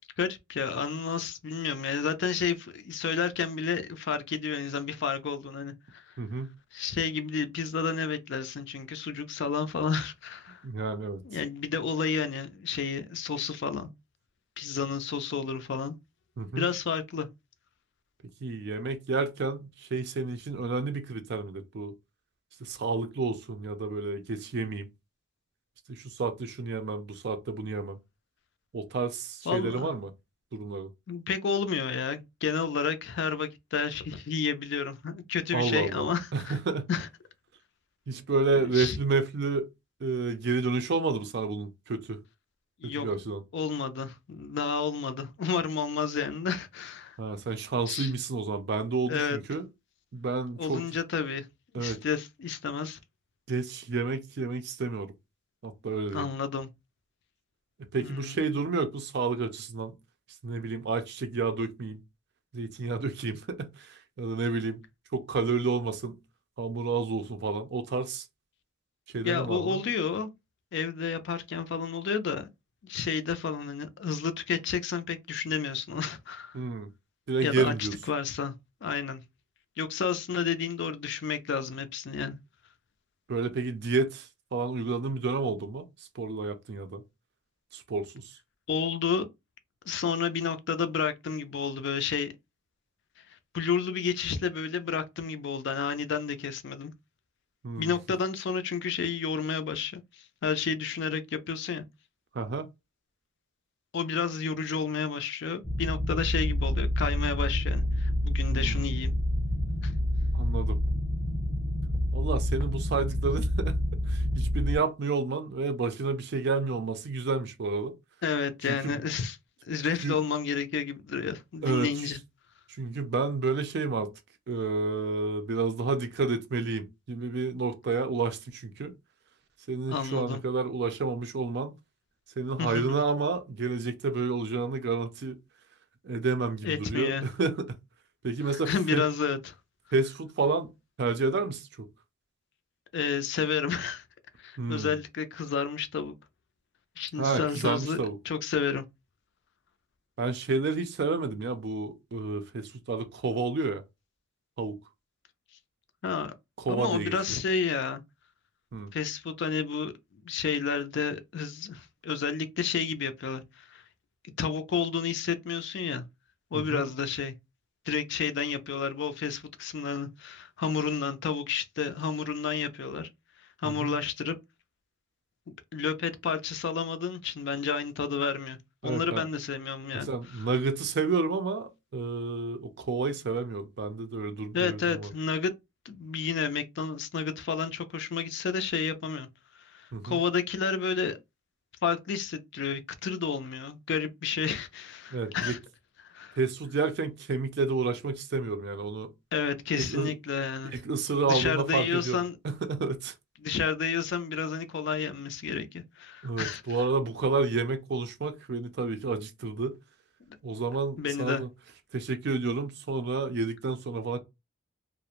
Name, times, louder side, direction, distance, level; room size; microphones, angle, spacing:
voice 1, 0.2-6.0 6.7-10.6 11.2-13.9 14.6-16.0 16.6-17.3 29.4-29.9 31.1-36.6 36.9-37.1 38.6-39.0 42.8-43.1 43.5-47.2 47.9-48.1 49.1-49.4 50.6-51.5 51.7-53.0 56.1-56.7 58.0-58.6 69.2-70.3 70.7-72.5 72.8-76.6 77.4-78.5 78.8-79.2 79.8-82.4 88.7-89.3 89.9-92.3 93.5-96.9 97.8-100.0 100.4-101.8 103.9-109.2 109.8-109.9 118.2-119.4 119.7-122.2 129.9-130.4 132.6-133.0 136.6-137.3 138.4-139.5 142.9-144.0 144.4-146.1 147.0-148.8 156.0-156.3 156.7-158.0 158.9-159.9 160.2-163.8 164.4-166.0 166.5-167.3 167.9-173.1 173.6-174.3 175.5-178.6 178.8-180.5 184.5-185.5 185.9-189.3 189.7-191.2 191.8-195.6 196.1-196.4 199.3-200.8 201.3-202.4 203.4-206.8 210.3-210.4 211.0-211.4, left 6 dB, 55° left, 0.3 m, -31 dB
voice 2, 6.2-6.5 10.6-11.2 16.4-16.7 18.4-21.9 22.6-24.9 25.9-28.0 28.7-30.1 30.5-30.9 35.5-36.1 36.3-36.9 38.1-39.7 40.0-42.2 42.8-43.4 47.2-49.7 50.1-50.8 51.7-52.0 53.5-55.1 55.6-56.3 57.9-59.9 60.4-62.0 62.5-63.9 64.2-64.8 65.1-66.2 66.6-68.2 69.1-69.8 76.5-76.9 77.3-77.9 83.3-84.3 84.5-85.9 86.2-87.0 87.7-88.2 97.6-97.9 102.3-102.7 108.5-108.8 110.3-110.8 112.1-113.8 114.1-117.9 118.7-118.9 120.0-120.2 121.6-121.9 122.8-124.1 124.5-128.9 129.7-131.7 132.4-135.4 136.0-137.7 138.2-139.1 139.9-140.7 141.0-141.9 144.6-144.9 147.2-148.2 150.2-153.8 154.6-154.8 156.7-157.1 158.7-158.9 166.5-166.9 173.6-174.0 178.8-179.2 180.1-185.1 189.9-190.2 195.1-195.6 196.4-199.1 199.7-200.1 200.7-202.2 202.4-203.1 206.2-209.8 210.4-211.5 211.9-214.2, right 4 dB, 50° right, 0.4 m, -30 dB
sound 1, 105.6-114.8, left 1 dB, 10° left, 0.6 m, -28 dB
2.4 x 2.0 x 2.9 m
head